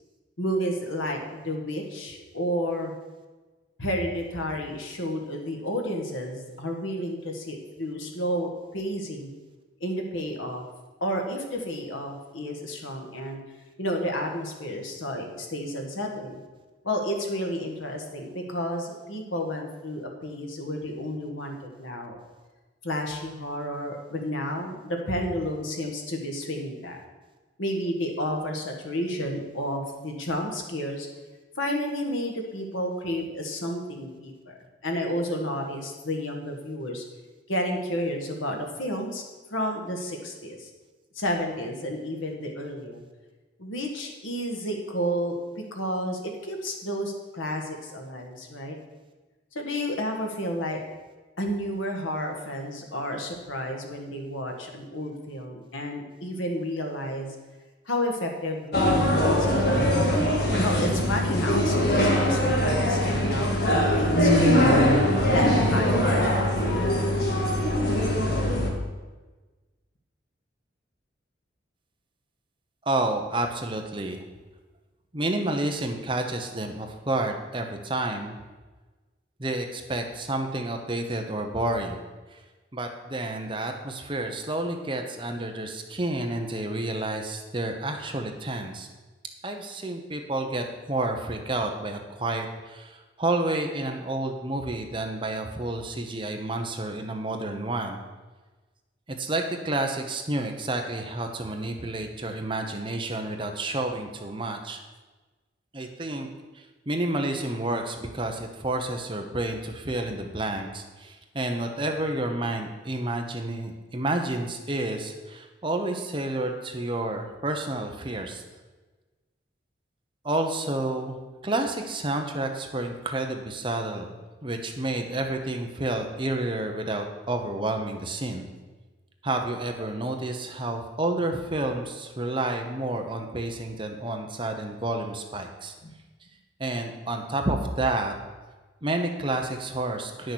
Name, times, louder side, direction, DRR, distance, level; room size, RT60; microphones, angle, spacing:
voice 1, 0.4-2.9 3.8-9.3 9.8-10.6 11.0-13.4 13.8-16.4 16.8-22.2 22.8-27.0 27.6-31.1 31.6-37.0 37.5-39.2 39.5-40.7 41.1-43.0 43.6-48.7 49.5-50.8 51.4-57.3 57.9-60.1 60.6-63.5 63.7-64.9 65.3-66.3 66.6-67.0 135.8-135.9, equal, 85° left, 2 dB, 1.7 m, -31 dB
sound 1, 58.7-68.7, equal, 55° left, 1.8 m, -22 dB
voice 2, 72.8-74.2 75.1-78.4 79.4-82.0 82.3-82.4 82.7-88.9 89.4-98.0 99.1-104.8 105.7-106.3 106.5-118.4 120.2-121.2 121.4-124.2 124.4-128.5 129.2-135.7 136.6-138.1 138.8-140.3, right 2 dB, 25° right, 4 dB, 0.9 m, -30 dB
9.9 x 6.5 x 6.3 m, 1.2 s
head